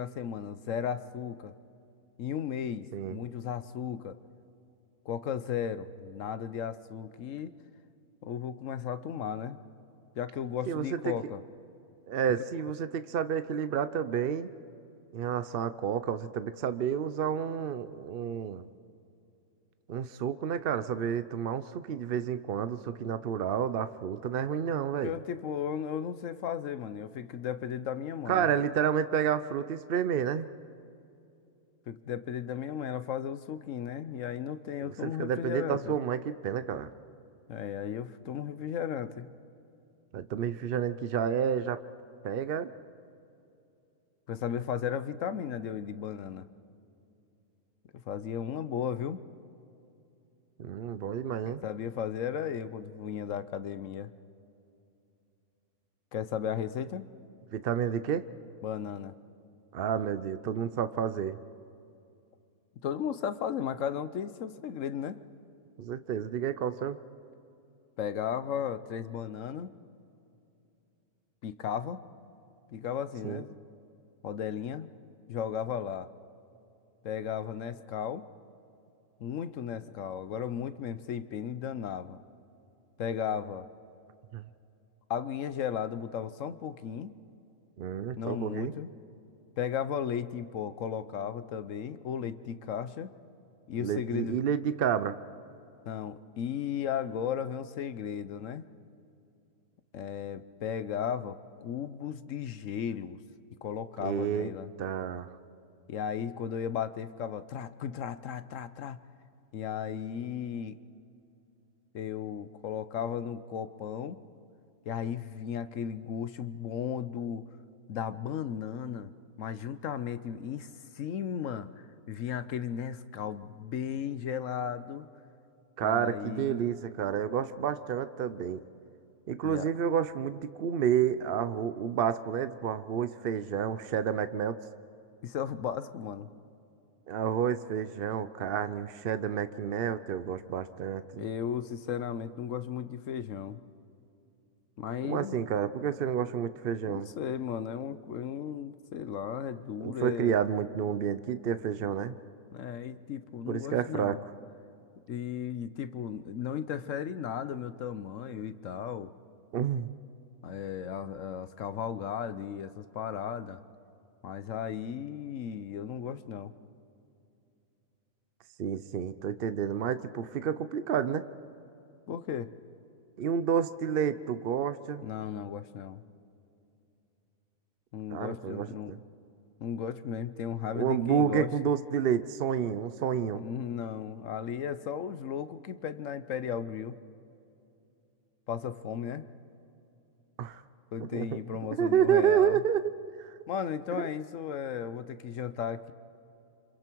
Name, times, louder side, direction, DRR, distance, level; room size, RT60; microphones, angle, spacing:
voice 1, 0.0-1.5 2.2-4.2 5.1-7.5 8.2-9.6 10.2-11.4 25.0-28.5 31.9-36.0 37.5-39.3 44.3-46.5 47.9-49.2 51.5-54.1 56.1-57.1 58.6-59.1 62.8-65.2 68.0-69.7 71.4-72.0 72.7-73.5 74.2-74.9 75.3-76.1 77.0-78.2 79.2-82.2 83.0-83.7 85.1-87.1 88.2-88.9 89.6-93.1 93.7-94.4 95.9-98.7 99.9-103.2 103.6-104.7 105.9-109.0 109.5-110.8 111.9-114.2 114.9-117.4 117.9-119.1 119.4-120.7 120.9-125.1 125.8-126.7 129.4-129.7 135.2-136.3 141.2-143.6 144.8-145.4 146.9-150.4 151.8-151.9 152.5-154.2 155.1-159.1 160.4-163.6 164.2-166.5 172.1-172.5 175.0-176.0 177.9-178.9 179.6-181.5 183.3-187.0 188.5-189.2 190.9-192.6 193.5-195.9, left 8 dB, 65° left, 13 dB, 1.0 m, -35 dB
voice 2, 10.7-11.1 12.1-14.5 15.1-18.7 19.9-25.1 28.3-30.5 34.8-36.9 40.1-41.8 42.2-42.7 50.6-51.6 57.5-58.2 59.7-61.4 65.8-67.0 73.2-73.4 84.3-84.4 87.8-88.7 93.7-95.2 104.0-104.5 104.8-105.3 125.8-128.6 129.3-134.6 137.1-141.2 145.0-147.1 149.8-152.1 153.5-154.2 159.5-159.9 168.6-171.2 173.2-175.0 178.1-179.0 180.7-183.5 190.4-190.6 191.0-191.4 191.8-193.3 193.9-194.1, right 8 dB, 60° right, 12 dB, 0.6 m, -30 dB
28.5 x 26.5 x 4.6 m, 2.7 s
omnidirectional pair, 1.6 m